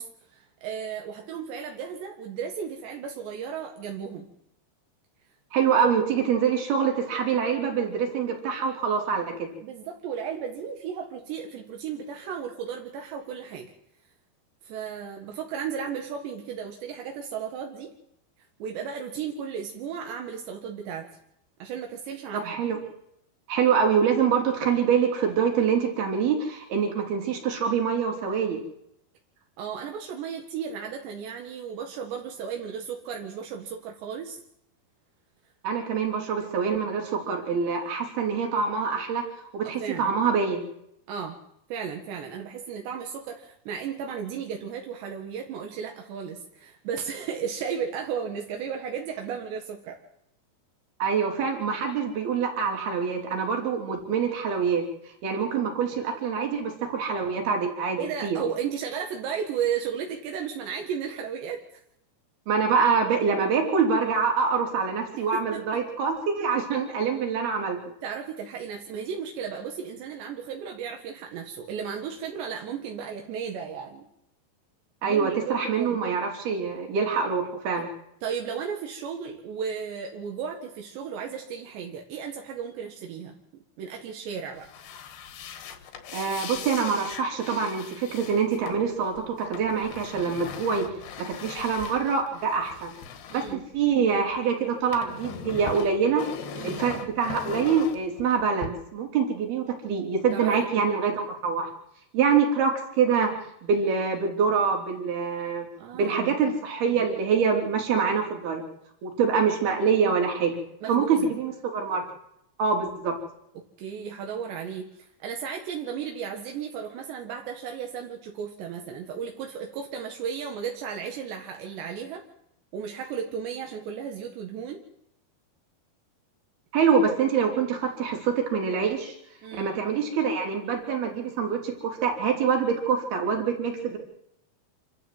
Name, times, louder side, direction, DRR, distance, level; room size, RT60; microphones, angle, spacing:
voice 1, 0.0-4.3 5.8-5.9 9.3-13.7 14.6-17.9 18.6-21.1 21.6-22.6 29.6-34.4 39.6-40.1 41.1-41.4 41.7-50.0 58.0-61.6 65.3-65.6 68.0-74.1 75.0-76.0 78.2-83.4 83.8-84.7 93.3-93.6 96.5-96.8 100.3-100.9 105.8-106.4 110.8-111.3 113.6-122.2 122.7-124.8 129.4-129.8, right 7 dB, 85° right, 2 dB, 4.0 m, -34 dB
voice 2, 5.5-9.5 22.4-22.8 23.5-28.6 35.6-39.2 39.5-40.7 51.0-54.8 55.2-58.4 62.5-67.8 75.0-77.9 86.1-90.9 91.2-92.9 93.3-96.2 96.6-101.7 102.1-103.4 103.6-105.7 106.0-108.6 109.0-110.6 110.9-112.0 112.6-113.2 126.7-129.1 129.5-134.0, right 6 dB, 65° right, 2 dB, 5.2 m, -25 dB
sound 1, 84.5-94.3 94.6-98.7, left 7 dB, 75° left, 3.8 m, -40 dB
27.5 x 12.5 x 7.8 m, 0.78 s
omnidirectional pair, 4.9 m